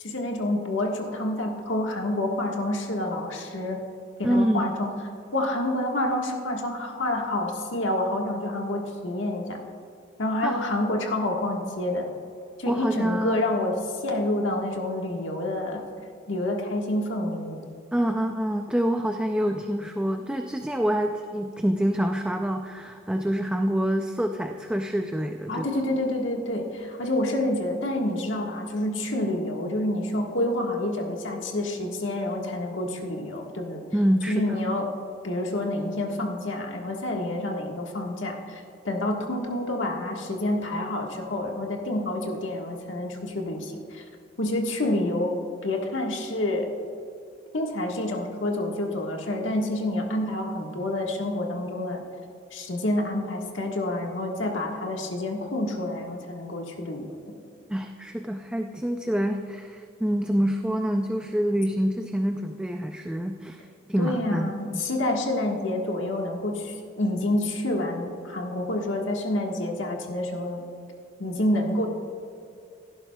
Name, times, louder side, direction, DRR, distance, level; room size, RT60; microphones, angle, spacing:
voice 1, 0.0-3.8 4.2-4.9 5.3-9.6 10.2-12.1 12.6-15.8 16.3-17.6 25.5-33.8 34.3-34.9 35.2-44.0 44.4-45.3 45.6-46.7 47.5-52.0 52.5-57.1 64.0-70.6 71.2-71.9, left 1 dB, 80° left, 1 dB, 1.5 m, -28 dB
voice 2, 4.2-4.6 10.4-10.6 12.7-13.3 17.9-25.7 33.9-34.6 57.7-64.8, equal, 5° right, 5 dB, 0.3 m, -26 dB
16.5 x 11.0 x 2.3 m, 2.6 s
head